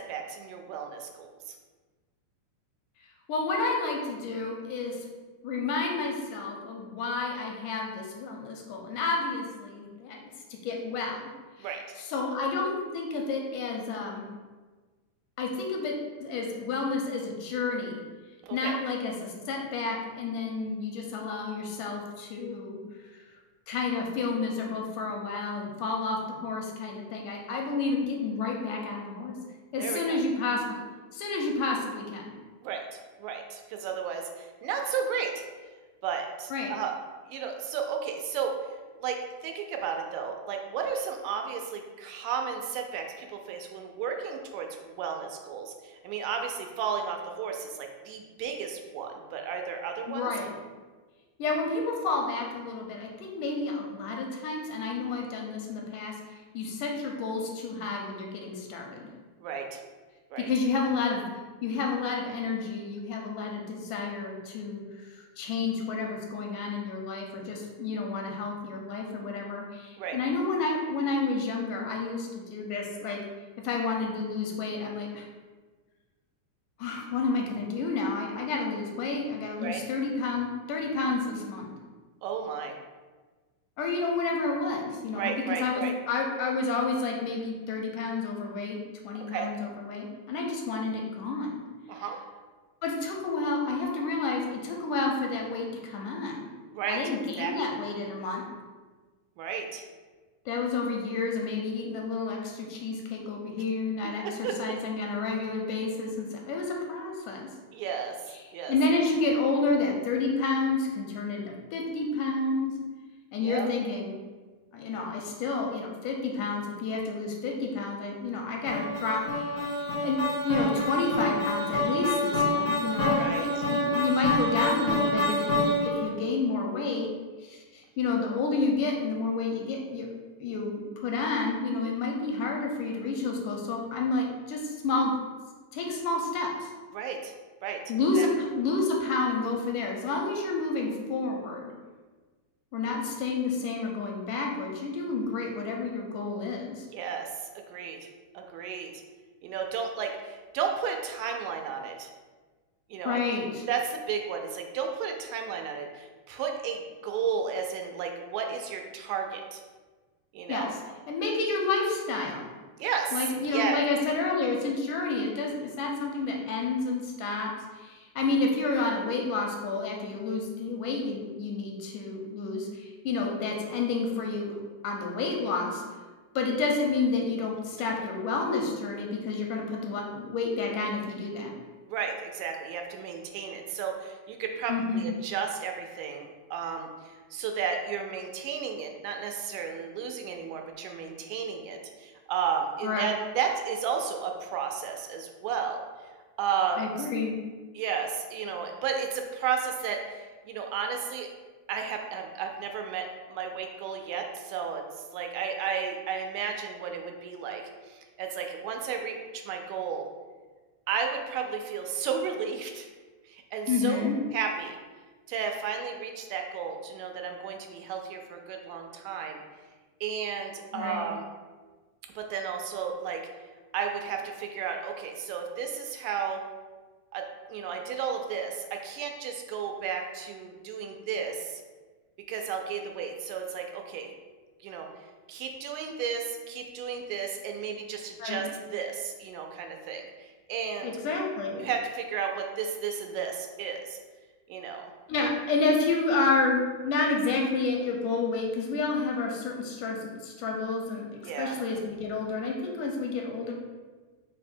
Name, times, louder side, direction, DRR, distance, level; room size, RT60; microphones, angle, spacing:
voice 1, 0.0-1.6 11.6-11.8 18.4-18.8 29.8-30.2 32.6-35.4 36.0-37.0 37.3-38.6 39.0-50.3 59.4-59.8 60.3-60.5 70.0-70.2 79.6-79.8 82.2-82.7 85.1-85.9 89.3-89.5 91.9-92.2 96.7-97.0 97.4-97.5 99.4-99.8 104.2-104.6 107.7-108.2 108.5-108.8 113.4-113.7 123.1-123.7 136.9-137.3 137.6-137.8 138.2-138.3 146.9-147.3 147.6-148.0 148.3-149.0 149.4-152.1 152.9-153.2 153.7-159.6 160.3-160.7 162.8-163.2 163.5-163.8 181.9-195.8 196.4-197.1 197.7-201.3 201.7-204.9 205.1-210.1 210.9-212.9 213.2-214.8 215.3-219.4 220.0-221.3 222.2-223.3 223.7-226.4 227.1-231.6 232.3-234.1 234.6-234.9 235.3-240.9 241.5-244.0 244.5-244.9 251.2-251.6, right 7 dB, 85° right, 3 dB, 2.1 m, -33 dB
voice 2, 3.3-5.1 5.4-10.2 10.6-11.3 11.6-11.7 12.0-14.3 15.4-18.0 18.5-22.8 23.7-29.4 29.7-30.6 31.1-32.4 36.5-36.7 50.1-50.5 51.4-56.1 56.5-59.1 60.4-61.3 61.6-65.1 65.4-73.2 73.6-75.3 76.8-81.7 83.8-88.8 89.0-91.6 91.9-92.0 92.8-96.4 96.9-98.4 100.5-107.5 108.7-112.7 113.3-114.2 114.7-119.6 120.0-120.2 120.4-127.1 127.4-130.1 130.4-135.1 135.7-136.7 137.9-141.7 142.7-146.9 153.1-153.6 160.5-160.7 161.1-162.4 163.1-174.5 174.8-175.8 176.4-181.5 184.7-185.1 192.8-193.1 196.8-197.4 213.7-214.2 220.7-221.1 238.2-238.4 240.8-241.7 245.1-253.5, left 3 dB, 85° left, 1 dB, 2.1 m, -30 dB
sound 1, 118.7-126.1, left 1 dB, 50° left, 0.8 m, -27 dB
5.2 x 2.1 x 4.2 m, 1.3 s
omnidirectional pair, 3.7 m